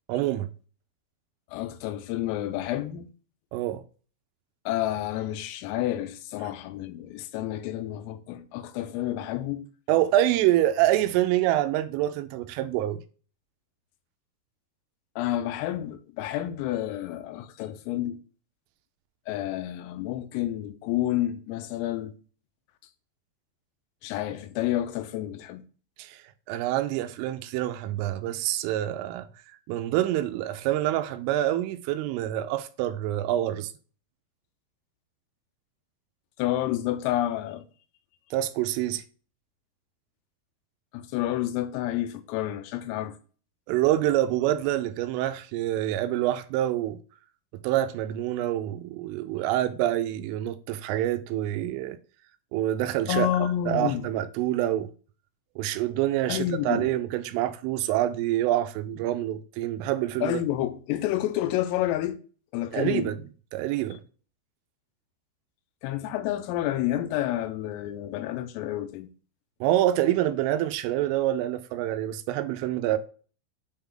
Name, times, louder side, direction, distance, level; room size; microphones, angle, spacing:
voice 1, 0.1-0.5 3.5-3.8 9.9-13.0 26.0-26.2 26.5-29.3 29.7-33.7 38.3-39.0 43.7-47.0 47.6-52.0 52.5-54.9 55.6-60.4 62.7-63.2 63.5-64.0 69.6-73.0, right 13 dB, 85° right, 3.1 m, -26 dB
voice 2, 1.5-3.1 4.7-9.7 15.2-18.2 19.3-22.1 24.0-25.6 36.4-37.7 40.9-43.2 53.1-54.1 56.3-56.9 60.2-62.2 62.5-63.1 65.8-69.1, left 13 dB, 90° left, 3.4 m, -29 dB
8.7 x 3.4 x 3.7 m
omnidirectional pair, 5.8 m